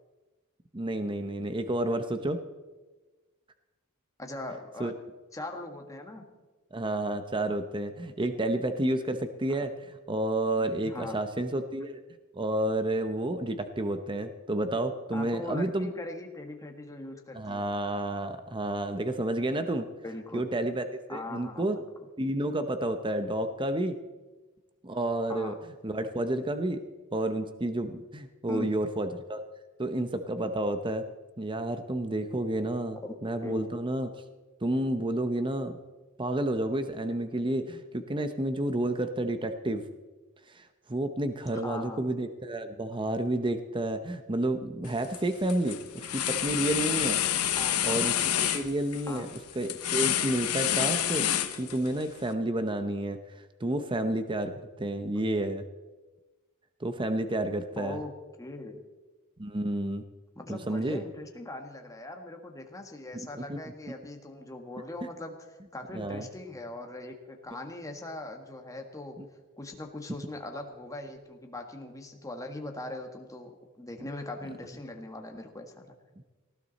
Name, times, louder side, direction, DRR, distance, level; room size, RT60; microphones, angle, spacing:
voice 1, 0.7-2.4 4.8-4.9 6.7-12.0 12.4-15.9 17.3-19.9 20.3-20.8 21.1-21.8 22.2-24.0 24.8-25.5 25.8-26.8 27.1-29.4 29.8-31.1 31.4-34.2 34.6-35.8 36.2-39.9 40.5-47.2 47.8-49.3 49.6-51.3 51.6-53.2 53.6-55.6 56.8-58.0 59.4-60.0 60.5-61.0 63.1-63.6 65.9-66.3 69.2-69.3, right 1 dB, 20° right, 9 dB, 0.8 m, -30 dB
voice 2, 4.2-4.9 5.3-6.3 10.8-11.2 15.1-17.7 20.0-20.5 21.1-21.8 25.3-25.6 28.5-28.7 33.0-33.2 33.4-33.6 41.5-42.1 47.6-47.8 49.1-49.3 57.7-58.1 58.4-58.8 60.3-65.3 65.7-69.2 69.6-75.9, left 2 dB, 15° left, 3 dB, 1.7 m, -40 dB
sound 1, 44.9-45.2 45.5-52.0, left 10 dB, 85° left, 1.1 m, -28 dB
19.0 x 15.0 x 4.1 m, 1.2 s
head